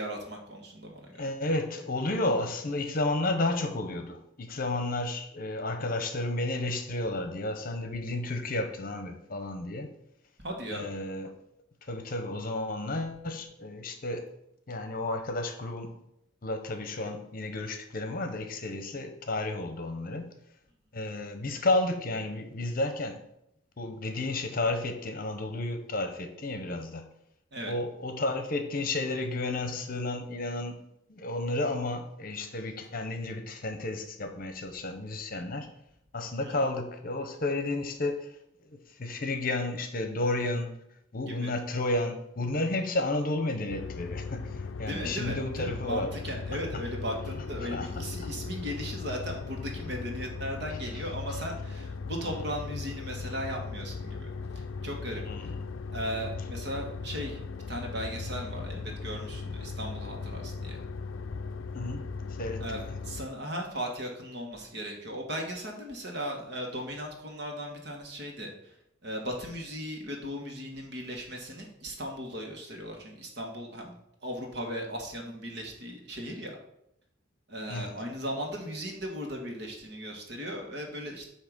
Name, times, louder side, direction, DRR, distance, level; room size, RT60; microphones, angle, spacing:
voice 1, 0.0-1.3 10.4-10.8 27.5-27.7 36.4-36.7 41.3-41.5 44.8-55.5 55.9-57.4 57.7-60.8 62.6-68.7 69.0-73.9 74.2-76.5 77.5-81.3, equal, 55° right, 1 dB, 1.5 m, -37 dB
voice 2, 1.1-9.9 10.7-11.3 11.9-14.3 14.7-15.9 16.4-20.3 20.9-23.2 23.8-27.1 27.7-30.8 31.1-35.7 36.1-38.3 38.7-40.8 41.1-46.1 47.7-47.9 52.2-52.4 55.3-55.6 61.7-62.0 62.4-63.0 77.7-77.9, left 2 dB, 45° left, 6 dB, 0.8 m, -32 dB
sound 1, 43.7-63.3, left 4 dB, 80° left, 0.4 m, -38 dB
8.6 x 2.9 x 6.1 m, 0.78 s
head